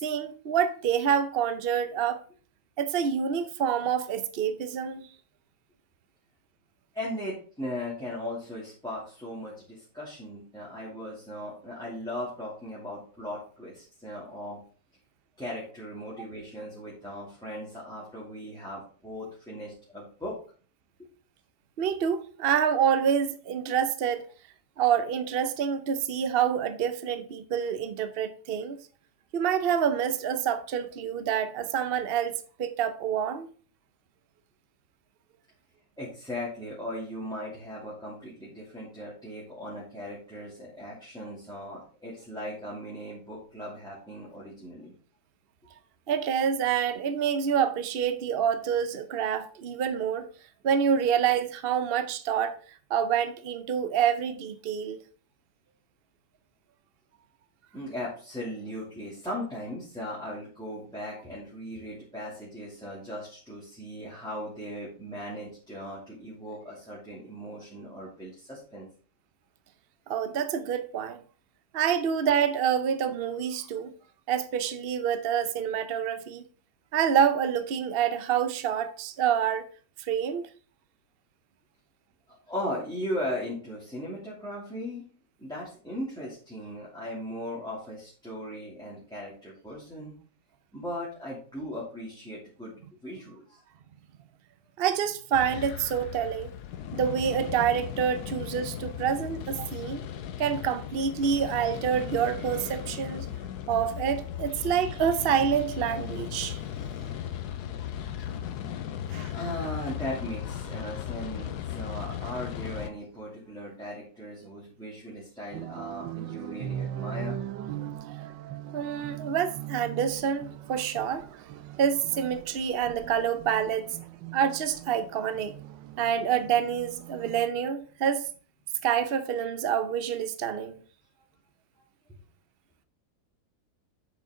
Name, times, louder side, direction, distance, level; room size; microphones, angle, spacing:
voice 1, 0.0-2.2 2.8-5.1 21.8-24.3 24.8-28.8 29.3-32.3 32.6-33.5 46.1-50.3 50.6-55.0 70.1-71.2 71.7-73.9 74.3-76.4 76.9-79.7 80.0-80.5 94.8-96.5 96.9-100.1 100.4-103.3 103.7-106.6 109.1-109.3 118.1-118.2 118.7-121.2 121.8-123.9 124.3-125.6 126.0-128.3 128.8-130.8, right 8 dB, 70° right, 0.5 m, -27 dB
voice 2, 6.9-14.6 15.4-20.4 36.0-44.9 57.7-68.9 82.3-85.0 85.4-90.1 90.7-92.7 93.0-93.6 109.3-117.4, left 1 dB, ahead, 2.7 m, -38 dB
sound 1, 95.3-112.9, left 10 dB, 70° left, 1.2 m, -37 dB
sound 2, 115.5-127.5, right 11 dB, 85° right, 1.3 m, -40 dB
8.7 x 6.6 x 3.8 m
omnidirectional pair, 1.9 m